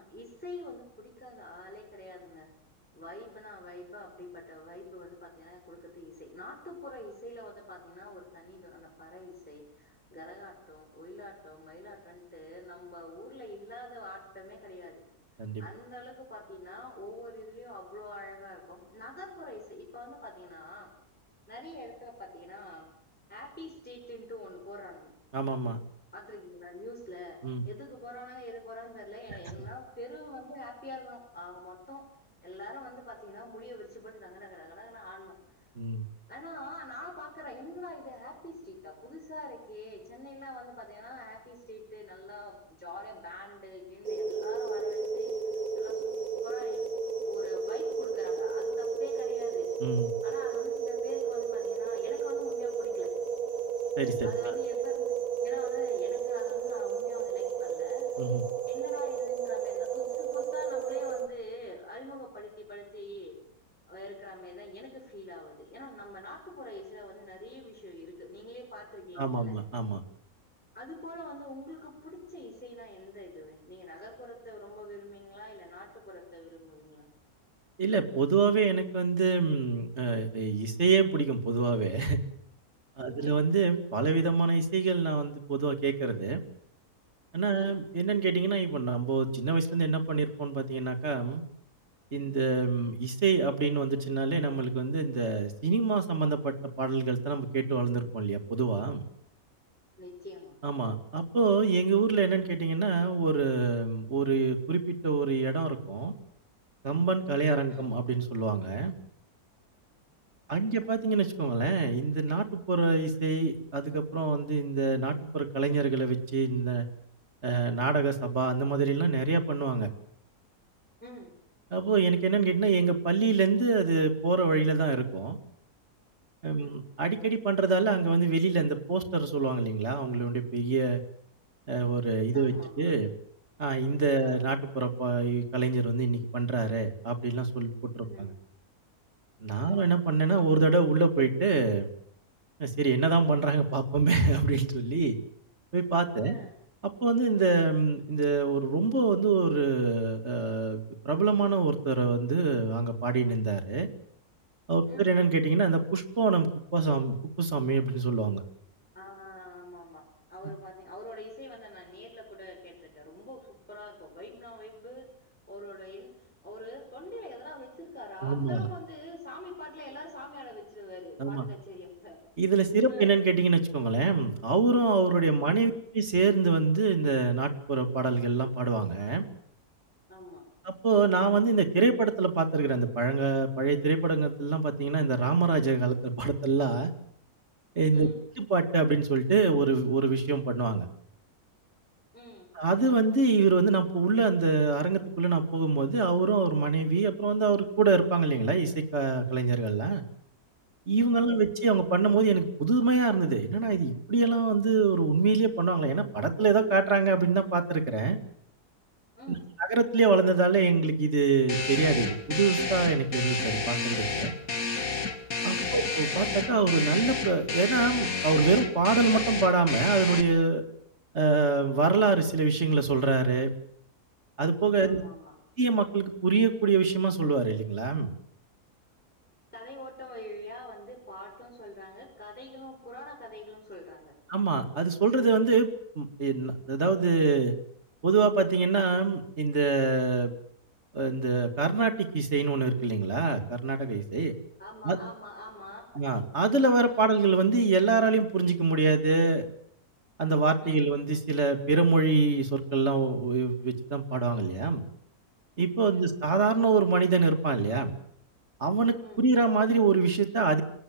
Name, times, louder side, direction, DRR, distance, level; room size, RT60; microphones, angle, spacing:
voice 1, 0.0-2.5 2.9-15.0 15.6-20.9 21.5-22.9 23.3-25.1 26.1-27.4 27.6-32.0 32.4-35.3 36.3-45.3 45.8-46.2 46.4-46.8 47.2-49.7 50.2-53.1 54.2-58.1 58.6-63.4 63.9-69.6 70.7-77.1 83.0-83.4 87.5-87.8 100.0-100.6 107.7-107.9 110.7-110.9 121.0-121.3 126.6-126.7 132.3-132.9 134.2-134.4 138.0-138.3 139.6-139.9 146.2-146.5 154.9-155.2 158.9-160.0 160.3-165.0 165.5-172.2 172.9-173.1 180.1-180.4 187.9-188.2 192.1-192.5 201.1-201.4 209.2-209.4 215.5-215.7 224.8-225.3 229.5-234.1 244.6-245.9 246.8-247.1 250.6-250.9 255.8-256.1 259.0-259.2, left 1 dB, 5° left, -1 dB, 6.2 m, -45 dB
voice 2, 25.3-25.8 27.4-27.6 35.8-36.0 49.8-50.1 54.0-54.6 58.2-58.4 69.2-70.0 77.8-82.2 83.0-86.4 87.3-91.4 92.1-99.0 100.6-106.1 106.8-108.9 110.5-116.9 117.4-119.9 121.7-125.4 126.4-131.0 131.7-133.1 133.6-138.3 139.4-141.9 142.6-145.2 145.7-146.4 147.0-153.9 154.7-158.4 168.2-168.7 171.2-171.4 172.4-179.2 180.6-186.9 187.8-188.1 188.4-190.9 192.6-200.0 200.9-208.2 209.3-214.3 215.4-220.6 221.1-223.5 224.4-225.0 225.6-228.1 234.3-235.7 236.0-237.5 238.0-240.3 240.9-244.3 244.9-245.0 246.0-249.4 250.2-254.8 255.6-257.9 258.6-260.6, right 4 dB, 45° right, 8 dB, 2.7 m, -25 dB
sound 1, 44.0-61.3, right 7 dB, 65° right, 2.3 m, -33 dB
sound 2, 211.5-220.2, left 4 dB, 65° left, 2.5 m, -31 dB
28.5 x 19.0 x 7.7 m, 0.64 s
omnidirectional pair, 1.6 m